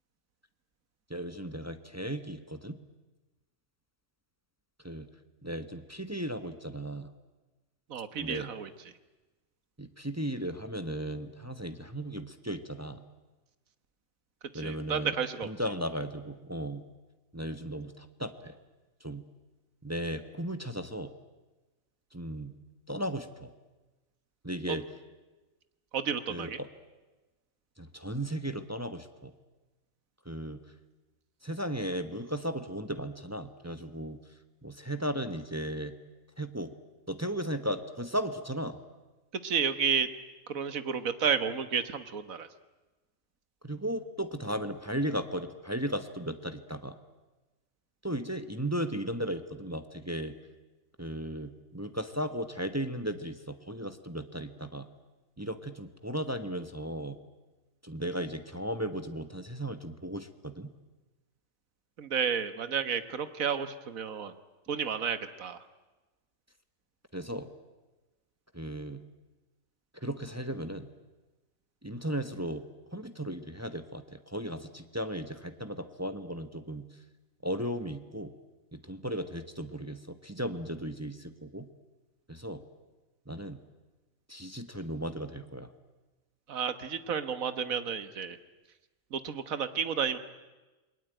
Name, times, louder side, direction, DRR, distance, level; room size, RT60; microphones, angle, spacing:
voice 1, 1.1-2.8 4.8-5.1 5.4-7.1 8.2-8.5 9.8-13.0 14.5-15.1 15.4-16.8 17.3-18.6 19.0-19.2 19.8-21.1 22.1-22.5 22.9-23.5 24.4-24.8 26.3-26.7 27.8-29.3 30.2-30.6 31.4-34.2 34.6-35.9 36.4-36.7 37.1-38.8 43.6-47.0 48.0-50.3 51.0-54.9 55.4-57.2 57.8-60.7 67.1-67.5 68.5-69.0 69.9-70.9 71.8-72.6 72.9-76.8 77.4-78.3 78.7-81.7 82.3-82.6 83.3-83.6 84.3-85.7, right 1 dB, 10° right, 9 dB, 1.1 m, -36 dB
voice 2, 7.9-8.7 14.5-15.5 24.7-24.8 25.9-26.6 39.4-40.1 40.5-42.5 62.0-64.3 64.7-65.6 86.5-88.4 89.1-90.2, right 7 dB, 85° right, 12 dB, 1.7 m, -31 dB
28.5 x 21.5 x 9.1 m, 1.2 s
omnidirectional pair, 1.4 m